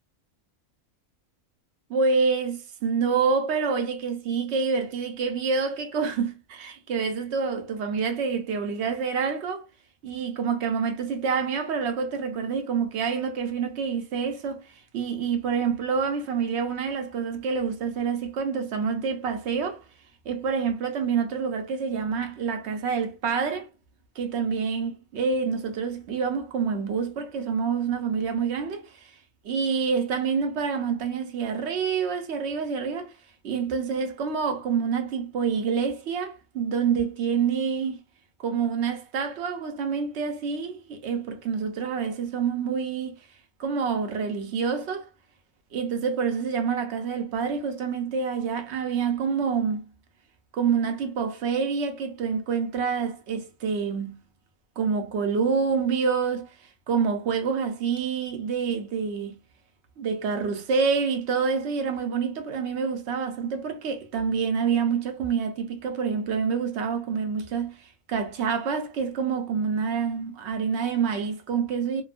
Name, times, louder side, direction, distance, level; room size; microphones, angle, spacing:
voice 1, 1.9-9.7 10.0-14.6 14.9-19.8 20.3-23.7 24.2-29.1 29.4-33.1 33.4-38.0 38.4-43.2 43.6-45.1 45.7-49.8 50.5-54.2 54.8-56.5 56.9-59.4 60.0-72.0, right 6 dB, 60° right, 0.8 m, -27 dB
2.9 x 2.3 x 2.4 m
omnidirectional pair, 1.5 m